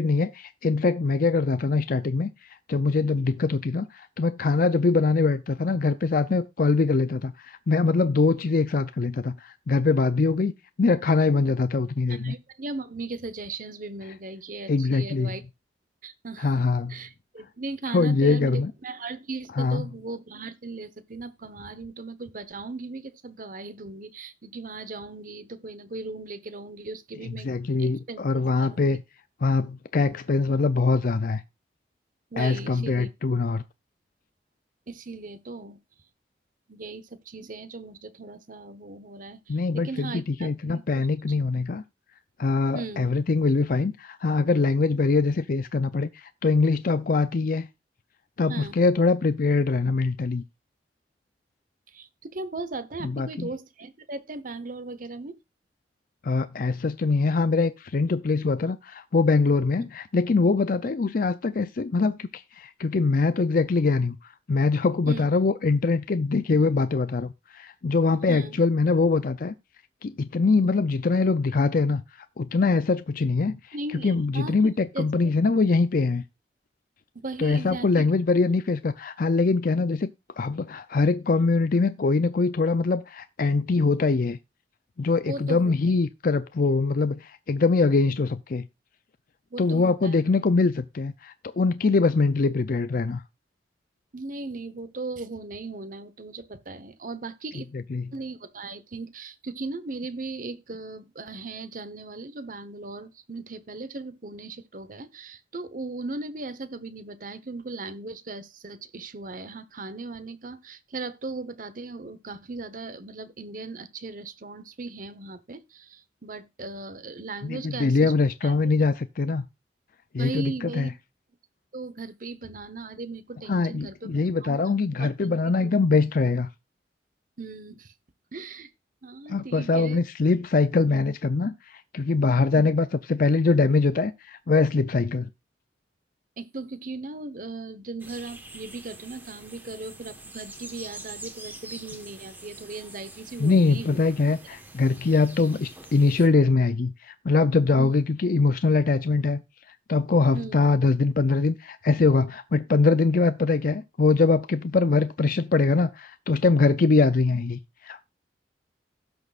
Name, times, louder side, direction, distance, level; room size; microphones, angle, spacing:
voice 1, 0.0-2.3 2.7-10.5 10.8-12.3 14.7-15.4 16.4-16.9 17.9-18.7 19.6-19.9 27.2-29.0 29.4-31.4 32.4-33.6 39.5-41.8 42.4-47.7 48.4-50.4 53.0-53.5 56.2-64.2 64.5-69.5 70.0-72.0 72.4-73.6 73.9-76.2 77.4-80.1 80.4-84.4 85.0-88.7 89.6-93.2 97.7-98.1 117.4-119.5 120.1-120.9 123.5-126.5 129.3-135.3 143.4-149.4 149.9-158.0, left 4 dB, 55° left, 0.5 m, -23 dB
voice 2, 12.1-15.4 16.0-16.6 16.9-27.5 27.8-29.0 30.0-30.1 32.3-33.1 34.9-35.8 36.7-41.4 42.7-43.1 48.5-48.8 51.9-55.4 65.1-65.3 68.3-68.6 73.7-75.3 77.1-78.1 85.3-85.7 89.5-90.3 94.1-97.7 98.1-118.1 118.4-118.5 120.2-120.9 121.7-124.1 124.4-124.6 125.0-125.8 127.4-127.9 128.3-128.7 129.0-130.0 132.5-132.7 136.4-144.0 147.8-148.0 150.3-150.7, right 3 dB, 50° right, 1.0 m, -37 dB
sound 1, 138.0-146.3, right 2 dB, 10° right, 1.3 m, -45 dB
17.0 x 6.4 x 2.4 m
head